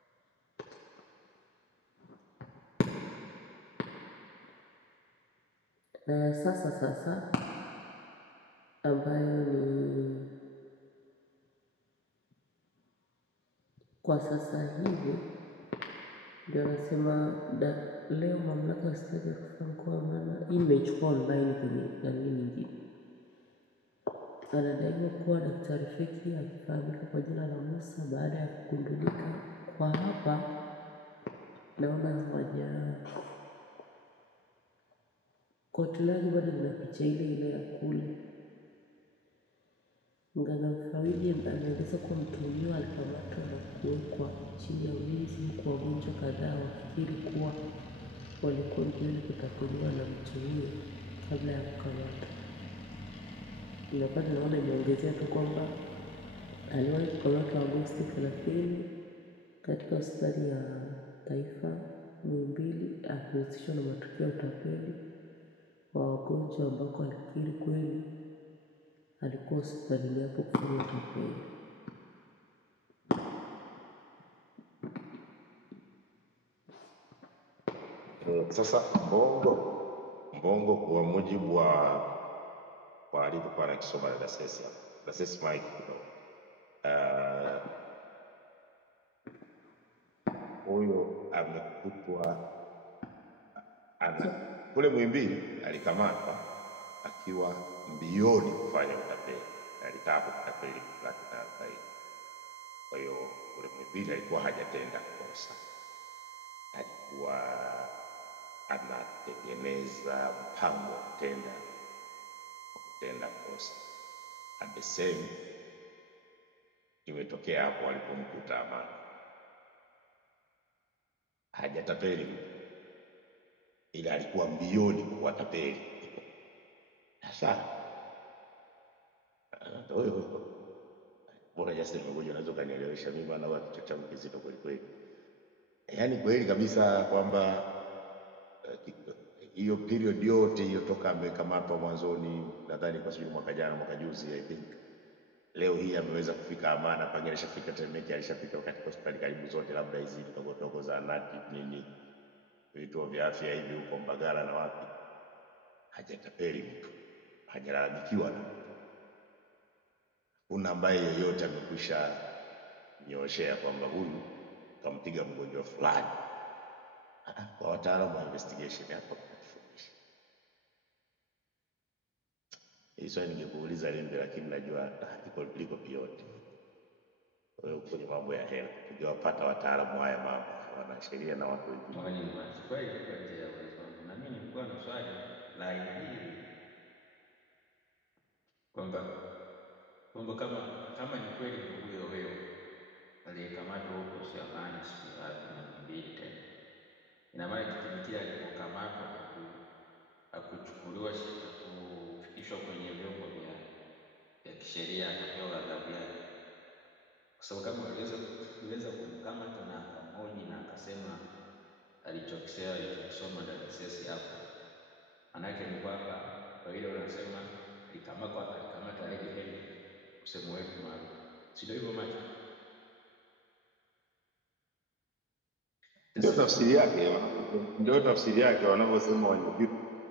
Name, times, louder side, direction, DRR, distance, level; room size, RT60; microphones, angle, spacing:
voice 1, 6.1-7.2 8.8-10.3 14.0-15.2 16.5-17.8 18.1-22.7 24.1-24.2 24.4-29.4 29.7-30.5 31.8-33.4 35.7-38.1 40.3-46.7 47.0-47.5 48.4-50.7 51.2-52.1 53.9-55.7 56.7-58.8 59.6-61.0 61.3-61.8 62.2-64.9 65.9-68.0 69.2-71.4 73.1-73.2 74.8-75.2 75.7-75.8 76.7-76.9 78.1-78.7 90.3-90.4 94.2-94.3, left 2 dB, 65° left, 0 dB, 0.6 m, -33 dB
sound 1, 41.0-58.7, left 1 dB, 30° left, 0.8 m, -45 dB
voice 2, 78.2-79.6 80.3-82.0 83.1-84.7 85.1-85.6 85.9-86.0 86.8-87.6 90.7-92.4 94.0-94.3 94.8-96.4 97.3-97.6 97.9-99.4 99.8-100.2 100.6-101.8 102.9-105.5 106.7-106.8 107.1-107.9 108.7-111.6 113.0-113.7 114.6-115.3 117.1-118.9 121.5-122.4 123.9-125.8 127.2-127.6 129.6-130.4 131.6-133.6 133.9-134.8 135.9-137.6 138.6-138.8 139.1-139.2 139.6-144.6 145.5-151.8 152.7-154.7 155.9-156.7 157.5-158.4 160.5-162.2 163.1-164.2 164.8-166.1 167.2-169.0 169.8-169.9 173.0-176.1 177.6-178.7 179.0-181.8 226.2-229.7, right 3 dB, 55° right, 7 dB, 0.6 m, -32 dB
sound 2, 95.7-115.3, right 12 dB, 15° right, 0.9 m, -48 dB
voice 3, 181.9-185.2 185.5-186.4 188.7-189.2 190.1-192.4 193.2-196.4 197.3-199.6 200.3-203.7 204.4-206.1 207.4-211.2 212.0-214.2 215.3-216.3 216.6-217.5 217.9-219.7 220.2-221.1 221.5-222.2 226.1-226.9 227.8-228.3, left 1 dB, 15° left, -5 dB, 1.6 m, -42 dB
19.0 x 12.5 x 2.8 m, 3.0 s
head